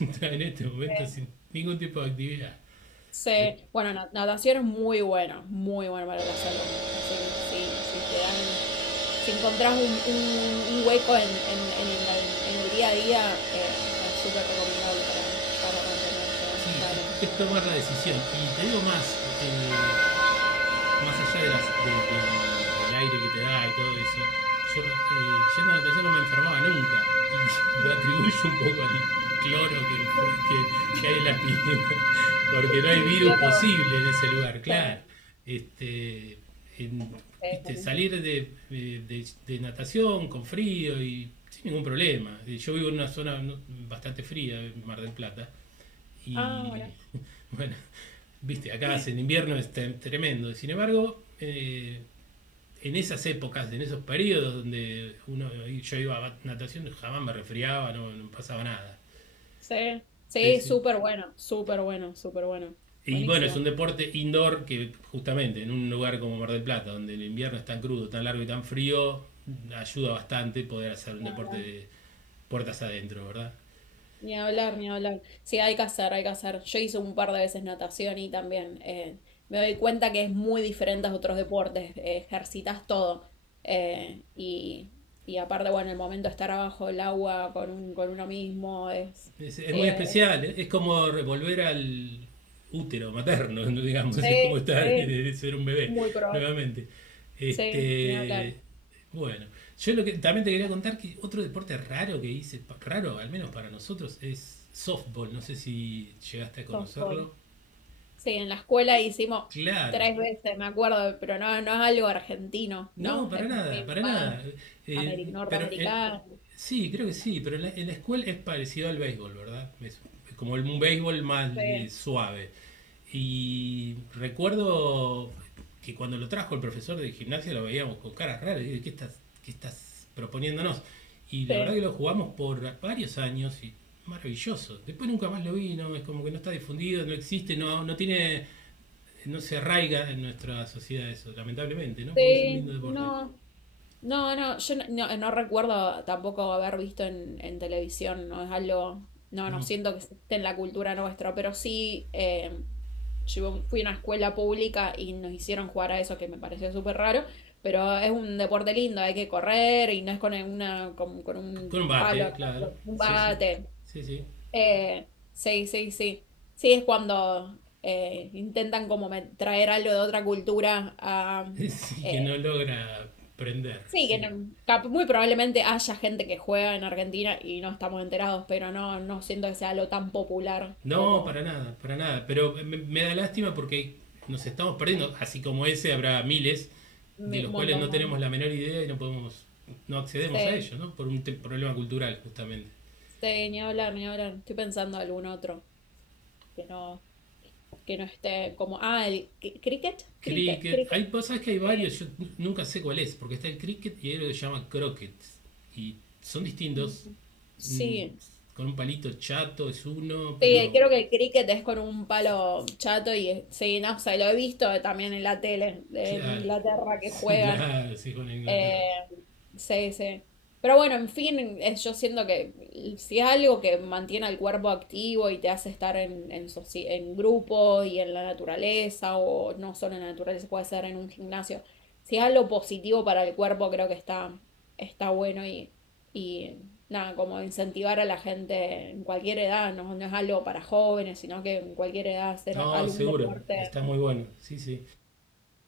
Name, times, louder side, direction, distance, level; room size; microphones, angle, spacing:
voice 1, 0.0-3.0 3.4-3.5 16.6-20.3 20.9-29.1 29.4-35.0 35.5-36.4 36.7-37.2 37.5-45.5 45.8-45.9 46.2-52.0 52.8-59.3 60.4-60.7 63.1-72.0 72.5-73.5 89.4-92.3 92.7-98.5 99.1-107.3 109.5-110.0 113.0-116.0 116.6-125.5 125.8-129.2 129.4-129.9 130.2-133.7 134.0-138.7 139.1-143.1 149.5-149.7 161.6-162.7 163.0-163.4 163.9-164.4 171.6-174.0 180.8-187.0 187.3-189.4 189.7-192.7 200.2-205.3 205.7-207.0 207.6-208.1 208.6-210.8 216.0-216.5 217.1-218.8 242.5-244.9, right 3 dB, 40° right, 0.7 m, -31 dB
voice 2, 3.1-6.8 7.1-8.6 9.3-17.2 17.6-17.7 27.8-28.0 30.2-30.4 30.9-31.0 32.7-33.6 34.7-35.0 37.4-38.0 46.3-46.9 48.9-49.0 59.7-60.0 60.3-62.7 63.1-63.5 71.2-71.7 74.2-75.2 75.5-79.2 79.5-83.2 83.6-84.9 85.3-89.1 89.7-90.1 94.2-94.6 94.8-95.1 95.9-96.4 97.6-98.5 106.7-107.2 108.3-109.5 109.9-114.3 115.0-116.2 121.6-121.8 131.5-131.7 142.2-143.4 144.0-149.1 149.3-152.6 153.3-162.3 162.6-163.7 164.5-165.0 165.4-166.2 166.6-167.6 167.8-171.6 172.0-172.3 173.9-181.3 187.2-188.0 190.3-190.6 193.2-195.6 196.6-197.0 197.9-200.8 201.6-201.9 206.8-207.1 207.6-208.2 210.4-217.6 218.5-219.2 219.5-220.2 220.6-231.6 232.1-234.4 234.8-235.7 236.1-236.6 236.9-243.7, left 4 dB, 30° left, 0.3 m, -28 dB
sound 1, 6.2-22.9, right 2 dB, 25° right, 1.2 m, -31 dB
sound 2, 19.7-34.5, equal, ahead, 0.8 m, -26 dB
5.4 x 3.6 x 2.6 m
head